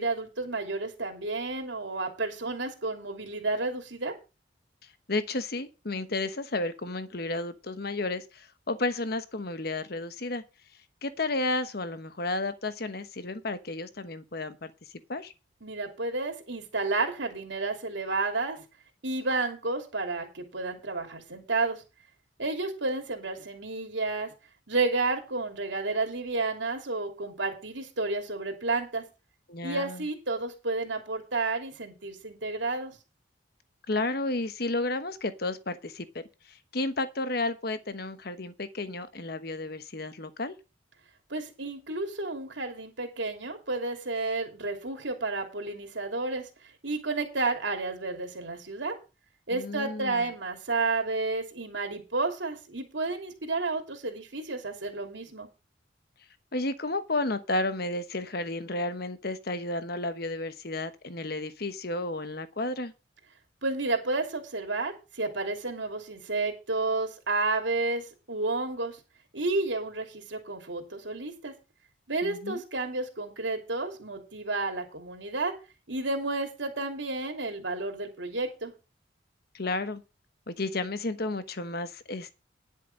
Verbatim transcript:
de adultos mayores también o a personas con movilidad reducida? De hecho, sí, me interesa saber cómo incluir a adultos mayores o personas con movilidad reducida. ¿Qué tareas o a lo mejor adaptaciones sirven para que ellos también puedan participar? Mira, puedes instalar jardineras elevadas y bancos para que puedan trabajar sentados. Ellos pueden sembrar semillas, regar con regaderas livianas o compartir historias sobre plantas. Y Ya, así todos pueden aportar y sentirse integrados. claro, y si logramos que todos participen, ¿qué impacto real puede tener un jardín pequeño en la biodiversidad local? Pues incluso un jardín pequeño puede ser refugio para polinizadores y conectar áreas verdes en la ciudad. Esto Mm, atrae más aves y mariposas y pueden inspirar a otros edificios a hacer lo mismo. Oye, ¿cómo puedo notar o medir si el jardín realmente está ayudando a la biodiversidad en el edificio o en la cuadra? Pues mira, puedes observar si aparecen nuevos insectos, aves u hongos y lleva un registro con fotos o listas. Ver Ujú. estos cambios concretos motiva a la comunidad y demuestra también el valor del proyecto. Claro. Oye, ya me siento mucho más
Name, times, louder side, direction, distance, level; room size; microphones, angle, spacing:
voice 1, 0.0-4.1 15.6-18.6 19.0-21.8 22.4-24.3 24.7-29.0 29.6-33.0 41.3-46.5 46.8-48.9 49.5-55.5 63.6-69.0 69.3-71.5 72.1-75.5 75.9-78.7, right 3 dB, 75° right, 2.9 m, -31 dB
voice 2, 4.8-10.4 11.0-14.7 15.1-15.3 29.5-30.0 33.9-40.6 49.5-50.3 56.5-62.9 72.2-72.6 79.5-80.0 80.5-82.3, left 2 dB, 55° left, 1.1 m, -32 dB
10.5 x 6.8 x 5.4 m
head